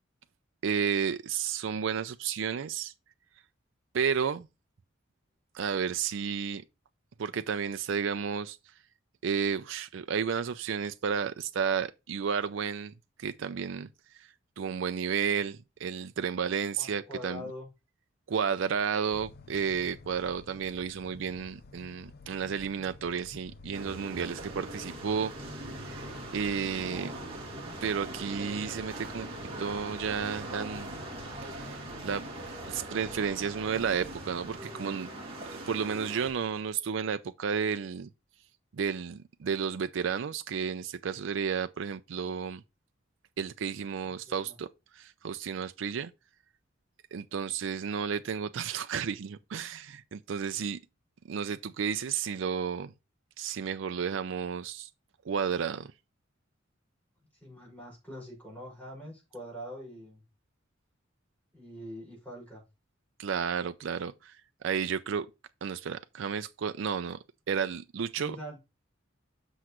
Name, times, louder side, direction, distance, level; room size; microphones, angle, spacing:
voice 1, 0.6-2.9 3.9-4.5 5.5-6.6 7.2-8.6 9.2-12.9 13.2-13.9 14.6-17.4 18.3-25.3 25.8-27.1 27.8-29.3 29.6-30.9 31.5-32.2 32.7-35.1 35.7-38.1 38.7-42.6 43.4-44.7 45.0-46.1 47.1-50.8 51.2-52.9 53.4-54.9 55.3-55.9 63.2-64.4 64.6-65.3 65.6-67.2 67.5-68.4, right 6 dB, 75° right, 0.4 m, -32 dB
voice 2, 16.8-17.7 44.0-44.6 57.4-60.2 61.5-62.6 68.2-68.6, equal, 5° left, 5.1 m, -44 dB
sound 1, 19.1-34.6, left 3 dB, 50° left, 0.5 m, -51 dB
sound 2, 23.7-36.3, right 1 dB, 30° right, 2.1 m, -41 dB
7.8 x 6.2 x 2.9 m
head